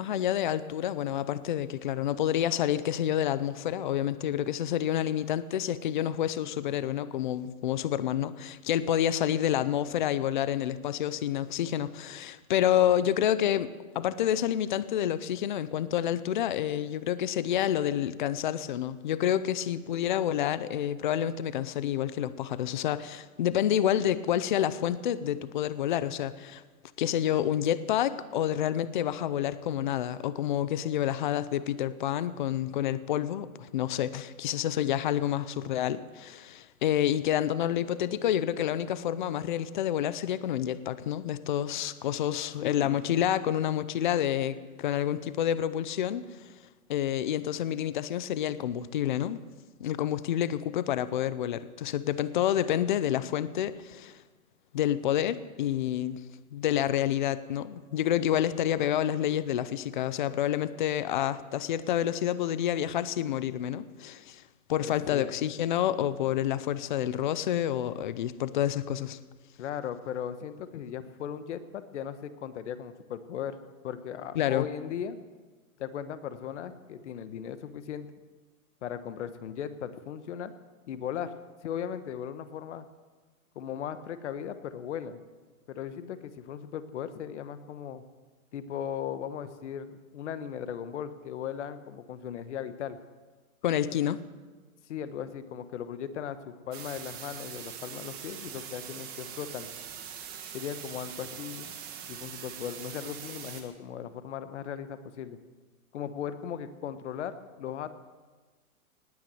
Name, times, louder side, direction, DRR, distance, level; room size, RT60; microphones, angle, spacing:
voice 1, 0.0-26.6 27.0-46.2 46.9-49.4 49.8-54.2 54.7-56.2 56.5-64.4 64.7-69.2 74.4-74.7 93.6-94.2, left 11 dB, 35° left, 15 dB, 0.5 m, -28 dB
voice 2, 42.6-43.0 64.8-65.3 69.6-73.6 73.8-75.2 75.8-78.1 78.8-80.5 80.9-81.3 81.6-82.9 83.5-85.2 85.7-88.0 88.5-93.0 94.9-99.7 100.5-101.7 102.1-105.4 105.9-107.3 107.6-108.0, left 9 dB, 50° left, 11 dB, 1.3 m, -37 dB
sound 1, 96.7-103.6, right 9 dB, 20° right, 1.7 m, -42 dB
19.0 x 9.2 x 7.8 m, 1.4 s
hypercardioid pair, 160°, 44 cm